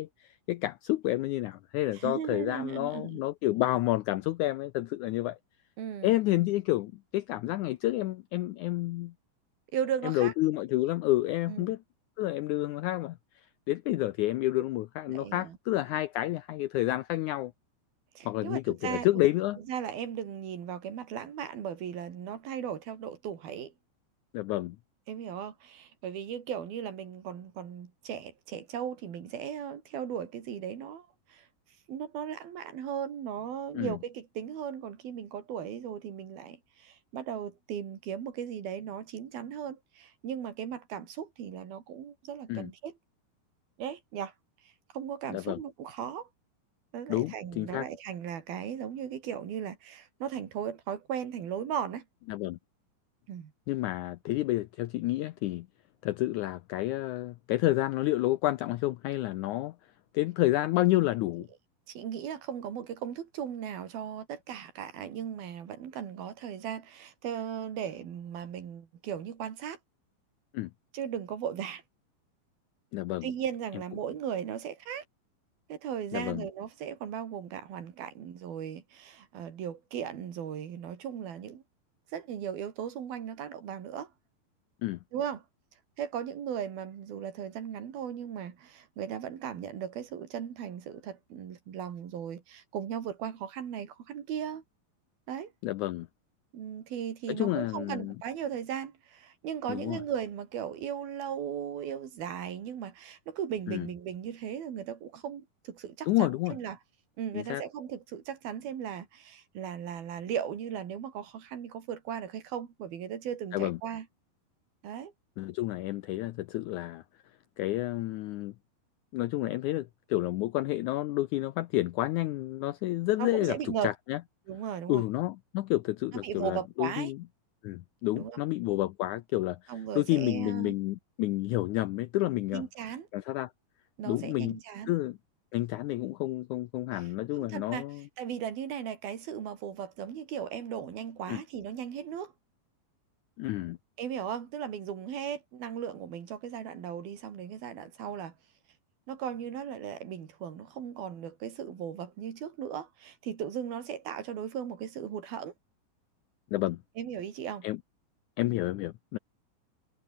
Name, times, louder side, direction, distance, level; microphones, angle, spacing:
voice 1, 0.0-5.4 6.0-9.1 10.0-11.8 12.2-13.2 13.7-17.5 18.3-19.6 24.3-24.8 33.7-34.0 42.5-42.7 45.3-45.6 47.1-47.9 52.3-52.6 53.7-55.7 56.0-59.8 60.1-61.5 70.5-70.7 72.9-73.3 76.1-76.5 84.8-85.0 95.6-96.1 97.3-98.2 99.7-100.0 103.7-103.9 106.1-106.6 107.3-107.6 113.5-113.8 115.4-117.0 117.6-118.5 119.1-123.6 123.8-124.2 124.9-127.2 127.6-132.7 133.1-133.5 134.1-134.6 134.9-135.2 135.5-138.0 141.3-141.4 143.4-143.8 156.5-156.8 157.6-157.8 158.4-159.2, left 17 dB, 90° left, 1.7 m, -30 dB
voice 2, 1.9-3.2 5.8-6.2 9.7-10.3 11.5-11.8 15.1-15.6 18.2-19.3 19.7-23.7 25.1-31.5 31.9-42.9 43.8-44.3 44.9-46.3 46.9-52.1 53.3-53.5 61.9-69.8 70.9-71.8 73.2-75.0 75.7-81.6 82.1-84.1 85.1-85.4 86.0-94.6 95.3-95.5 96.5-106.8 107.2-114.1 114.8-115.1 123.2-123.9 124.5-125.0 126.2-127.1 128.1-128.4 129.7-130.8 132.5-133.1 134.0-135.0 137.0-137.1 137.4-137.9 138.2-142.3 144.0-148.3 149.1-155.5 157.0-157.7, right 9 dB, 80° right, 4.5 m, -37 dB
omnidirectional pair, 4.2 m